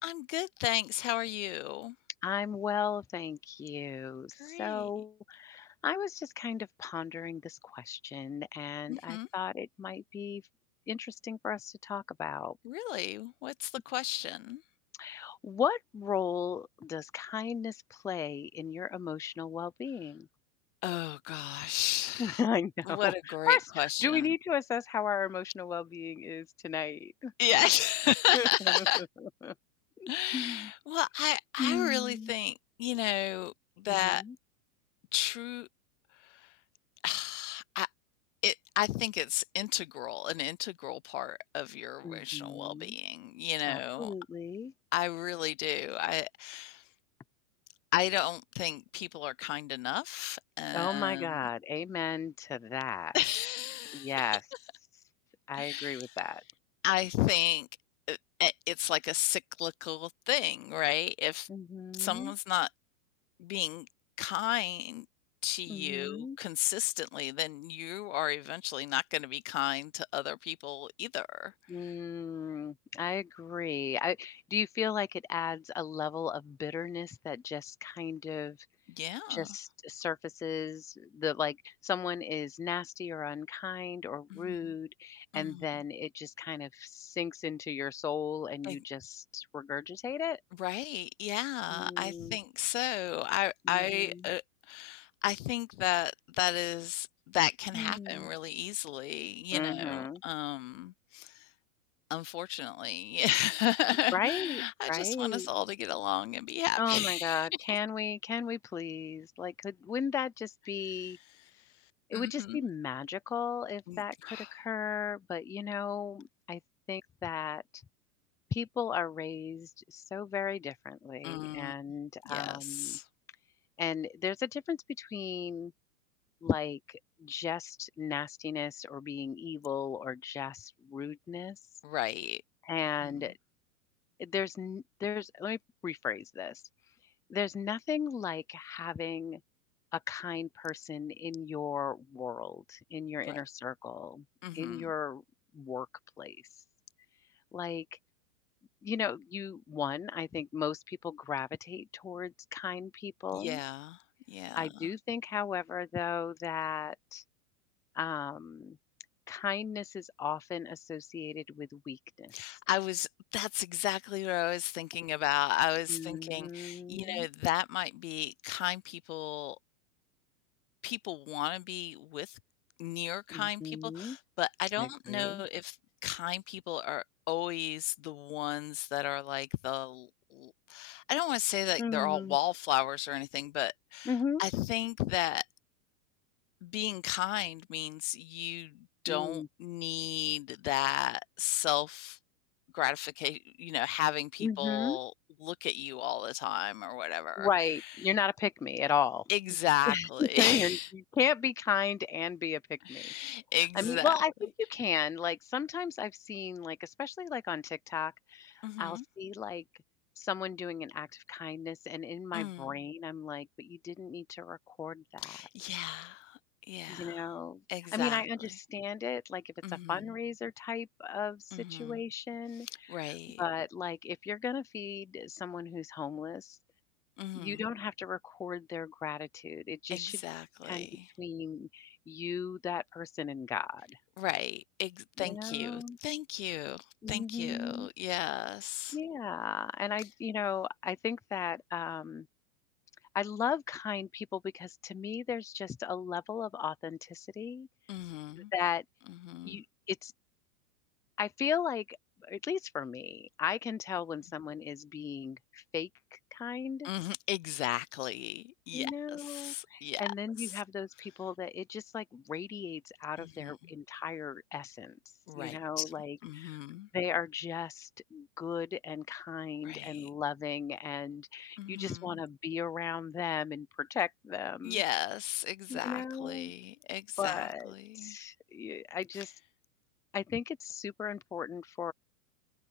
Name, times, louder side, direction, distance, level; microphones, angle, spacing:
voice 1, 0.0-2.0 4.4-4.9 8.9-9.3 12.6-14.6 20.8-22.4 22.9-24.3 27.4-29.0 30.1-34.2 35.1-35.7 36.2-36.5 37.0-37.9 38.4-44.1 44.9-46.8 47.9-51.4 53.1-54.2 55.5-56.1 56.8-57.7 58.1-61.5 61.9-62.7 63.4-63.9 64.2-65.1 65.4-71.9 79.0-79.5 84.3-84.7 85.3-85.7 88.6-88.8 90.6-94.4 94.7-101.5 102.1-107.5 112.1-112.7 113.9-114.5 121.2-121.7 122.3-123.0 131.8-132.4 143.3-143.4 144.4-144.9 153.3-154.0 154.3-154.7 162.3-169.6 170.8-172.4 172.8-175.8 176.0-184.1 184.4-185.4 186.6-192.2 192.7-195.1 195.4-197.5 199.3-200.9 202.9-204.1 208.6-209.0 212.3-212.7 215.2-216.4 216.7-217.3 217.7-218.2 219.6-220.0 221.5-222.0 222.6-223.4 227.2-227.6 229.9-231.1 234.2-239.0 247.9-248.5 249.2-249.6 256.8-260.1 263.2-263.6 265.3-265.9 266.2-266.9 269.6-270.1 271.6-272.2 274.6-278.2, left 17 dB, 55° left, 0.6 m, -33 dB
voice 2, 2.2-10.4 10.9-12.6 15.0-20.3 22.2-27.3 28.3-29.5 30.0-30.7 31.6-32.3 33.9-34.3 42.0-43.0 43.6-44.7 50.7-53.2 53.9-54.4 55.5-56.4 61.5-62.3 65.7-66.4 71.7-78.6 79.3-90.4 91.7-92.4 93.7-94.3 97.7-98.3 99.5-100.2 104.1-104.6 104.9-105.5 106.8-111.2 112.1-116.6 116.9-117.8 118.5-123.0 123.8-125.7 126.4-131.6 132.6-133.3 134.2-136.6 137.3-139.4 139.9-144.2 144.5-145.2 145.5-145.9 146.2-146.4 147.5-147.9 148.8-153.6 154.6-157.2 157.9-158.8 159.3-162.6 165.9-167.3 173.3-174.2 174.8-175.4 181.8-182.4 184.1-184.4 189.1-189.5 194.4-195.0 197.4-199.2 199.9-200.8 201.1-203.3 203.7-209.6 210.2-215.4 216.9-217.6 217.9-226.6 227.3-230.2 230.6-230.9 231.2-234.0 235.2-236.0 237.0-237.9 238.9-242.3 243.1-247.7 248.3-248.8 249.4-250.1 251.2-252.0 252.2-256.9 258.7-265.0 265.3-266.6 266.9-274.8 275.7-276.5 277.2-279.3 280.1-281.9, left 8 dB, 5° left, 0.5 m, -36 dB
hypercardioid pair, 140°, 44 cm